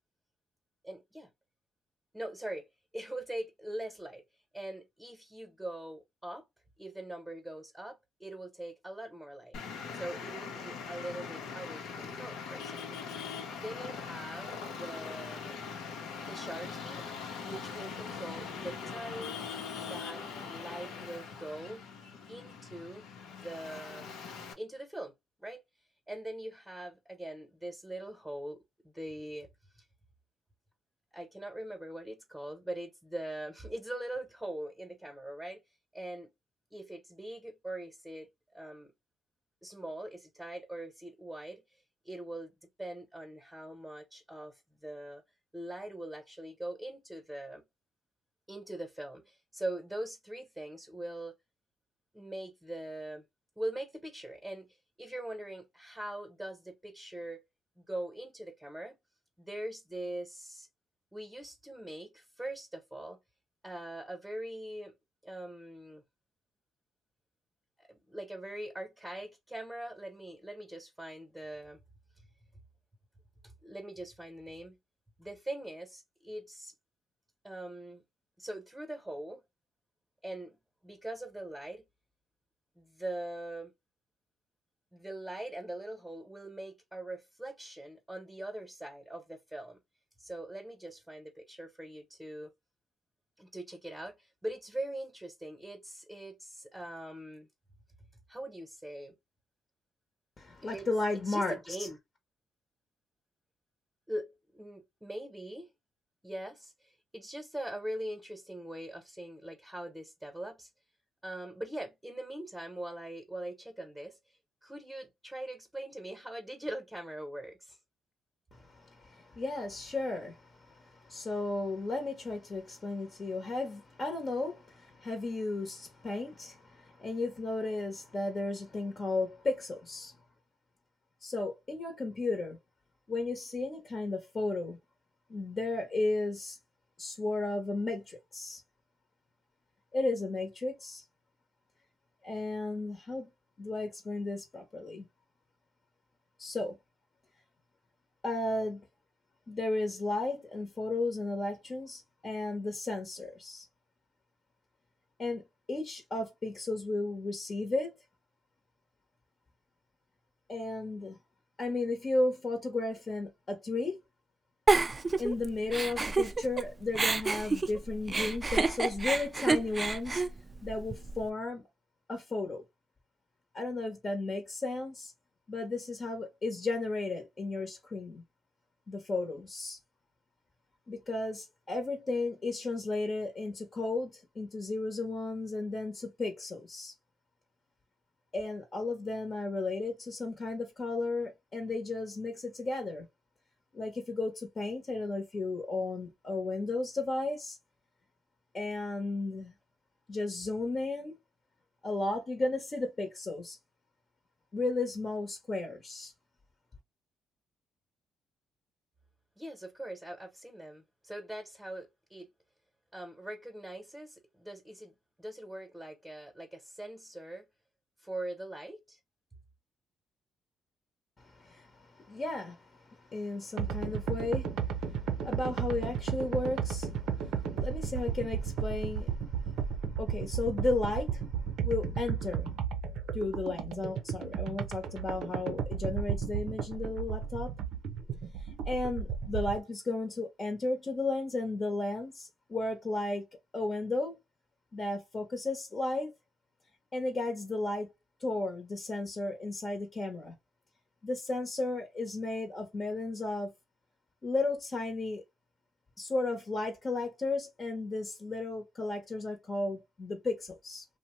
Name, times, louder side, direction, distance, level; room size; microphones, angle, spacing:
voice 1, 0.8-1.3 2.1-2.7 2.9-4.2 4.5-6.5 6.8-9.6 9.9-12.9 13.3-15.5 16.2-17.0 17.4-19.4 19.8-21.9 22.3-24.1 24.5-25.1 25.4-25.6 26.1-29.5 29.7-29.8 31.1-35.6 35.9-36.3 36.7-38.9 39.6-42.5 42.8-45.2 45.5-47.6 48.5-51.3 52.1-53.2 53.6-57.4 57.8-59.0 59.4-60.7 61.1-63.2 63.6-64.9 65.2-66.0 67.8-71.8 73.4-74.8 75.2-76.7 77.4-78.0 78.4-79.4 80.2-80.6 80.8-81.8 82.7-83.7 84.9-89.8 90.2-92.5 93.4-97.5 98.3-99.2 100.6-100.9 101.1-102.0 104.1-105.7 106.2-110.7 111.2-117.8 209.4-212.3 212.9-217.5 218.0-219.0, right 1 dB, 10° right, 0.9 m, -42 dB
Traffic noise roadway noise, 9.5-24.5, left 6 dB, 85° left, 0.8 m, -41 dB
voice 2, 100.4-101.9 118.5-130.1 131.2-132.6 133.1-134.8 135.3-136.6 137.0-138.6 139.9-141.0 142.2-143.3 143.6-145.1 146.4-146.8 148.2-148.8 149.5-153.7 155.2-155.4 155.7-157.9 160.5-161.2 161.6-164.0 165.2-170.2 170.6-171.6 172.1-172.6 173.5-175.1 175.5-178.2 178.9-179.8 180.9-186.9 188.3-193.1 193.7-197.6 198.5-199.5 200.1-201.2 201.8-203.6 204.5-206.1 221.2-229.7 230.0-231.3 231.6-232.5 233.1-237.5 238.4-243.3 243.5-244.2 244.7-246.1 246.9-247.9 248.2-250.3 251.0-253.5 254.2-255.2 256.0-260.8, left 2 dB, 35° left, 0.9 m, -34 dB
Giggle, 164.7-166.6 166.9-171.2, right 3 dB, 25° right, 0.3 m, -29 dB
sound 1, 223.6-239.6, right 7 dB, 80° right, 0.5 m, -34 dB
2.7 x 2.1 x 3.1 m
cardioid pair, 90°, 0 cm